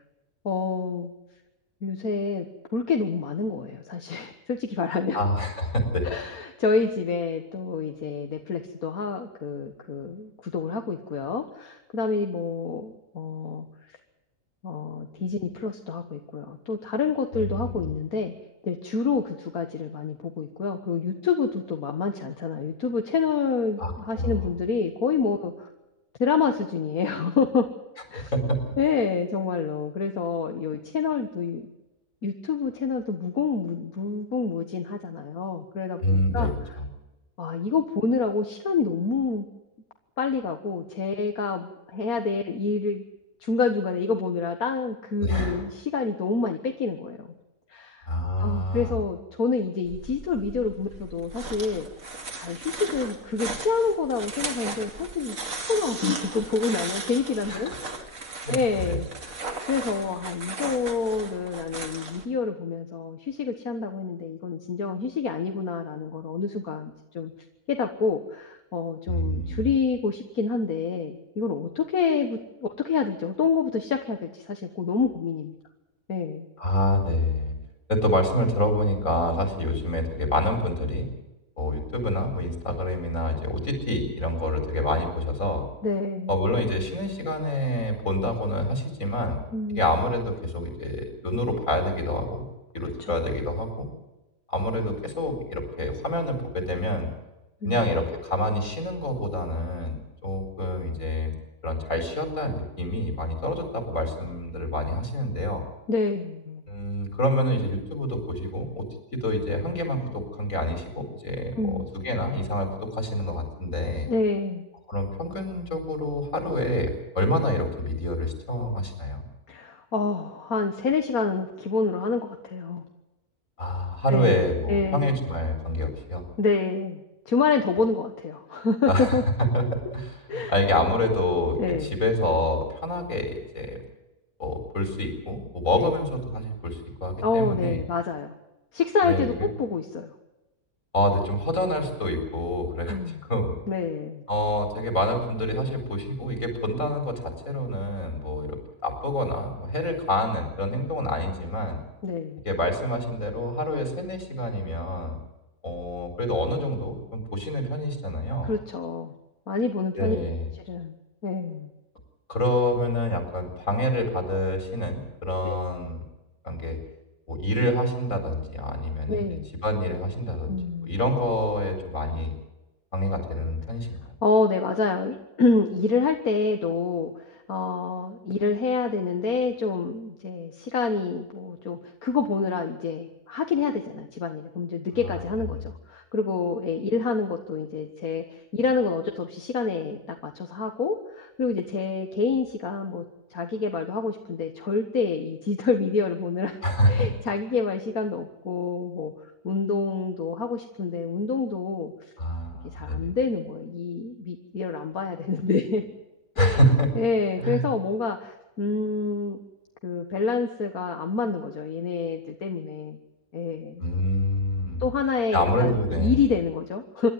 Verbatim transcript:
어 요새 볼 게 너무 많은 거예요 사실 솔직히 말하면. 아 네. 저희 집에 또 이제 넷플릭스도 하 그 그 구독을 하고 있고요. 그다음에 뭐 어 어 디즈니 플러스도 하고 있고요. 또 다른 것들도 하고 음. 있는데 네 주로 그 두 가지를 많이 보고 있고요. 그리고 유튜브도 또 만만치 않잖아요. 유튜브 채널 아 하시는 그럼요. 분들이 거의 뭐 드라마 수준이에요. 네 정말로. 그래서 요 채널도 유 유튜브 채널도 무궁무 무궁무진하잖아요. 그러다 음 네 보니까 그렇죠. 아 이거 보느라고 시간이 너무 빨리 가고 제가 해야 될 일을 중간중간에 이거 보느라 다른 그 시간이 너무 많이 뺏기는 거예요. 아 아. 그래서 저는 이제 이 디지털 미디어를 보면서도 사실 잘 휴식을 그게 취하는 거라고 생각하는데 사실 피곤하거든요 그거 보고 나면 재밌긴 한데. 네. 그래서 '아 이거를 나는 이 미디어를 보면서 휴식을 취한다고 했는데 이거는 진정한 휴식이 아니구나.'라는 거를 어느 순간 이제 좀 깨닫고 어 좀 음. 줄이고 싶긴 한데 이걸 어떻게 부 어떻게 해야 될지 어떤 거부터 시작해야 될지 사실 고 너무 고민입니다. 네. 아 네. 근데 또 말씀을 들어보니까 사실 요즘에 되게 많은 분들이 뭐 유튜브나 뭐 인스타그램이나 이제 오티티 이런 거를 되게 많이 보셔서 네. 어 물론 이제 쉬는 시간에 본다고는 하시지만 이게 음. 아무래도 계속 이제 눈으로 봐야 되기도 하고 귀로 그쵸. 들어야 되기도 하고 아무래도 계속 이렇게 화면을 보게 되면 그냥 음. 이렇게 가만히 쉬는 거보다는 쪼끔 이제 그런 '잘 쉬었다.'는 느낌이 많이 떨어졌다고 말씀들을 많이 하시는데요. 네. 음 그러면은 이제 유튜브도 보시고 오티티도 이제 한 개만 구독한 게 아니시고 이제 뭐 음. 두 개나 이상을 구독하시는 것 같은데 네. 어 그럼 평균적으로 하루에 얼마나 이렇게 미디어를 시청하시나요? 어 한 세네 시간은 기본으로 하는 것 같아요. 아 네. 하루에 뭐 평일 예. 주말 관계없이요? 네. 주말엔 더 보는 것 같아요. 아 이게 아무래도 이렇게 네. 집에서 편하게 이제 뭐 볼 수 있고 뭐 네. 먹으면서도 사실 볼 수 있고 하기 어 네 때문에 맞아요. 식사할 네 때도 이게 꼭 보고 있어요. 아 네 좀 허전할 수도 있고 그래 음. 가지고 네. 어 되게 많은 분들이 사실 보시고 이게 본다는 것 자체로는 뭐 이렇게 나쁘거나 뭐 해를 가하는 그런 행동은 아니지만 네. 이게 말씀하신 대로 하루에 세네 시간이면 어 그래도 어느 정도 좀 보시는 편이시잖아요. 그렇죠. 많이 보는 편이죠 네. 사실은. 네. 그러면은 약간 방해를 받으시는 네. 그런 그런 게 뭐 일을 하신다든지 아니면은 이제 네. 집안일을 하신다든지 뭐 음. 이런 거에 좀 많이 방해가 되는 편이신가요? 어 네 맞아요. 일을 할 때도 어 일을 해야 되는데 좀 이제 시간이 뭐 좀 그거 보느라 이제 하긴 해야 되잖아요 집안일을. 그럼 이제 늦게까지 아 하는 네. 거죠. 그리고 예 일하는 것도 이제 제 일하는 건 어쩔 수 없이 시간에 딱 맞춰서 하고 그리고 이제 제 개인 시간 뭐 자기 계발도 하고 싶은데 절대 이 디지털 미디어를 보느라 자기 계발 시간도 없고 뭐 운동도 하고 싶은데 운동도 이게 아 잘 네네. 안 되는 거예요 이 미디어를 안 봐야 되는데. 예. 그래서 뭔가 음 그 밸런스가 안 맞는 거죠 얘네들 때문에. 예. 또 음. 하나의 약간 아무래도 네. 일이 되는 거죠.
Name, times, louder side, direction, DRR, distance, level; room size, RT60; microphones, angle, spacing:
voice 1, 0.5-1.1 1.8-2.5 2.7-5.2 6.0-13.7 14.6-18.3 18.6-25.7 26.2-27.7 28.1-28.3 28.8-31.7 32.2-36.5 37.4-39.5 40.2-43.1 43.4-47.3 47.7-48.1 48.4-51.9 52.4-57.7 58.5-59.4 59.7-67.3 67.7-75.5 76.1-76.5 85.8-86.4 89.5-89.9 93.0-93.2 97.6-97.8 105.9-106.6 111.6-111.9 114.1-114.6 119.5-122.8 124.1-124.4 124.7-125.1 126.4-127.0 127.3-129.2 130.3-130.5 131.6-131.9 135.7-135.9 137.2-138.3 138.7-140.1 142.9-143.2 143.7-144.2 152.0-152.4 158.4-159.1 159.5-160.2 160.7-160.9 161.2-161.7 165.4-165.6 169.1-169.5 170.5-170.9 174.2-193.0 193.3-196.6 196.8-199.1 199.4-201.9 202.7-205.8 206.4-206.6 207.0-209.4 209.8-213.0 213.3-213.8 214.8-217.1, left 4 dB, 80° left, 6 dB, 1.9 m, -27 dB
voice 2, 5.1-6.1 17.4-17.9 23.8-24.5 28.1-28.6 36.0-36.9 45.2-45.6 48.1-49.0 57.5-57.8 58.4-58.6 58.9-59.0 69.1-69.6 76.6-77.5 77.9-81.1 81.6-85.7 86.3-89.4 89.7-92.5 92.7-93.9 94.5-97.1 97.6-101.3 101.6-105.6 106.7-108.9 109.1-114.1 114.9-119.3 123.6-126.2 128.9-129.2 129.5-133.8 134.4-137.8 139.0-139.5 140.9-143.0 143.3-143.5 144.3-151.8 152.4-155.2 155.6-158.5 159.9-160.5 162.3-166.0 166.4-166.8 167.3-169.2 169.6-170.5 170.8-172.3 172.9-174.1 185.0-185.3 196.6-197.1 202.2-203.1 206.4-206.9 207.4-207.6 213.8-214.8 215.3-216.2, left 1 dB, 65° left, 6 dB, 4.9 m, -27 dB
sound 1, 49.8-62.2, right 3 dB, 70° right, 3.1 m, -37 dB
27.0 x 12.5 x 9.2 m, 0.99 s
omnidirectional pair, 1.5 m